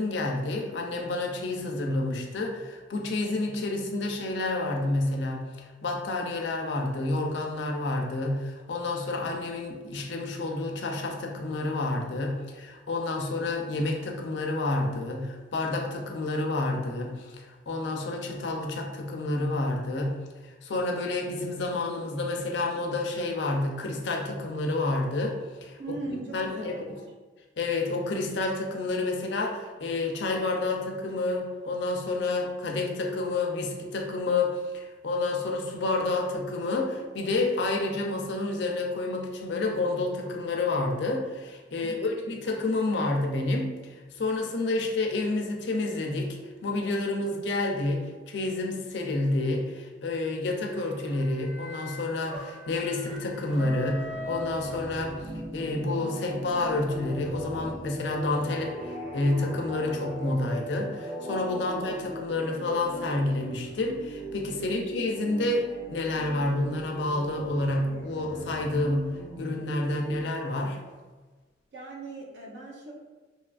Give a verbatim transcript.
geldi. Annem bana çeyiz hazırlamıştı. Bu çeyizin içerisinde şeyler vardı mesela. Battaniyeler vardı, yorganlar vardı. Ondan sonra annemin işlemiş olduğu çarşaf takımları vardı. Ondan sonra yemek takımları vardı. Bardak takımları vardı. Ondan sonra çatal bıçak takımları vardı. Sonra böyle bizim zamanımızda mesela moda şey vardı. Kristal takımları vardı. O, hmm, ben evet o kristal takımları mesela e, çay bardağı takımı, ondan sonra kadeh takımı, viski takımı, ondan sonra su bardağı takımı, bir de ayrıca masanın üzerine koymak için böyle gondol takımları vardı. Ee, böyle bir takımım vardı benim. Sonrasında işte evimizi temizledik, mobilyalarımız geldi, çeyizimiz serildi, ee, yatak örtüleri, ondan sonra nevresim takımları, ondan sonra e, bu sehpa örtüleri, o zaman mesela dantel e, takımları çok modaydı. Sonra bu dantel takımlarını falan sergilemiştim. Peki senin çeyizinde neler var? Bunlara bağlı olarak bu saydığım ürünlerden neler var? Yani e, ben şu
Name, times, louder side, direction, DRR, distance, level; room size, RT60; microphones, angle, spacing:
voice 1, 0.0-25.8 26.3-26.7 27.6-70.8, left 2 dB, 60° left, 1 dB, 0.4 m, -29 dB
voice 2, 25.8-27.1 41.8-42.1 61.5-61.8 64.6-64.8 71.7-72.9, right 2 dB, 60° right, -1 dB, 0.6 m, -39 dB
sound 1, 50.7-55.5, left 1 dB, 5° right, 0.3 m, -41 dB
sound 2, 53.3-70.2, equal, 35° right, 0.9 m, -39 dB
2.7 x 2.4 x 2.3 m, 1.3 s
head